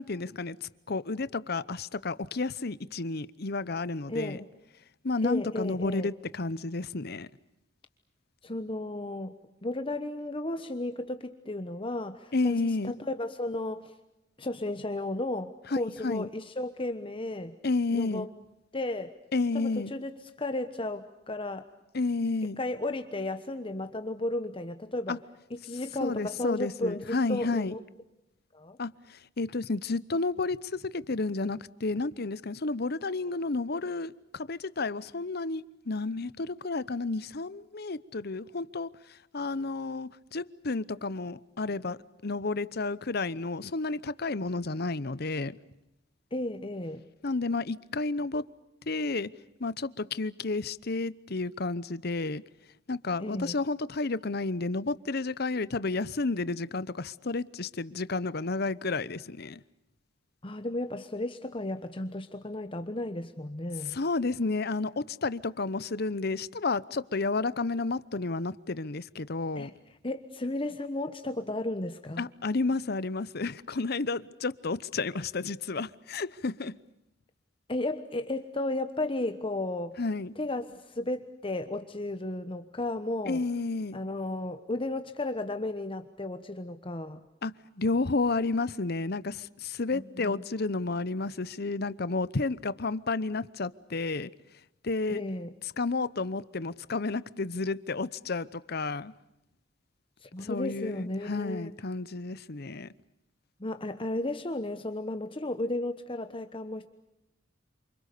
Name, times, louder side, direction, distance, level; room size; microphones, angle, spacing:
voice 1, 0.0-4.4 5.0-7.3 12.3-12.9 15.7-16.3 17.6-18.3 19.3-19.9 21.9-22.6 25.1-25.2 26.0-27.7 28.8-28.9 29.4-38.9 39.3-42.0 42.2-45.6 47.2-48.4 48.9-49.3 49.6-52.4 52.9-59.6 63.9-69.7 72.2-76.7 80.0-80.3 83.3-84.0 87.4-94.3 94.8-95.2 95.8-99.1 100.4-102.9, left 3 dB, 55° left, 0.9 m, -31 dB
voice 2, 4.1-4.5 5.2-6.1 8.4-9.3 9.6-13.9 14.4-17.5 17.9-18.3 18.7-19.1 19.5-21.7 22.6-25.2 25.6-27.8 28.5-28.8 46.3-47.1 53.2-53.5 60.4-64.0 69.5-69.7 70.0-72.3 77.7-80.0 80.4-83.4 83.9-87.3 89.9-90.4 95.1-95.5 100.2-101.7 103.6-106.9, left 2 dB, 30° left, 1.1 m, -34 dB
29.0 x 27.5 x 6.9 m
head